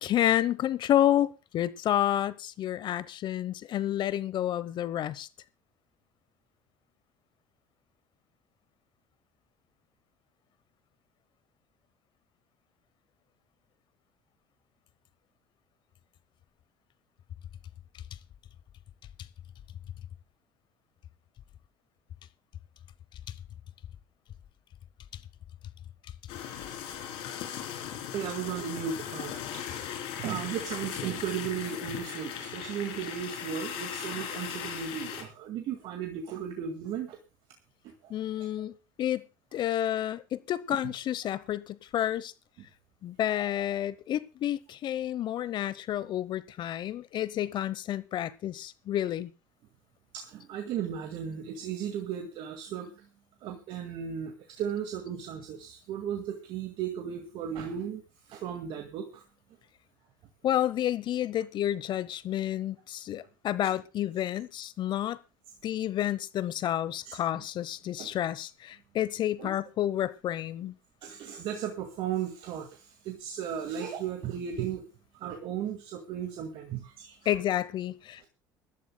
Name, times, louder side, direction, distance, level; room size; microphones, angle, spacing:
voice 1, 0.0-1.3 1.5-5.3 38.1-39.2 39.5-42.3 43.0-49.3 60.4-65.2 65.6-70.7 77.3-78.3, left 12 dB, 50° left, 0.9 m, -30 dB
sound 1, 26.3-35.2, left 9 dB, 70° left, 3.4 m, -38 dB
voice 2, 28.1-29.8 30.2-37.2 37.8-38.1 39.7-39.8 40.7-40.9 50.1-53.1 53.4-58.0 58.3-59.2 67.1-67.4 68.0-68.1 69.4-69.5 71.0-74.8 75.1-77.4, right 8 dB, 60° right, 1.9 m, -36 dB
24.0 x 12.0 x 2.2 m
hypercardioid pair, 70°, 10 cm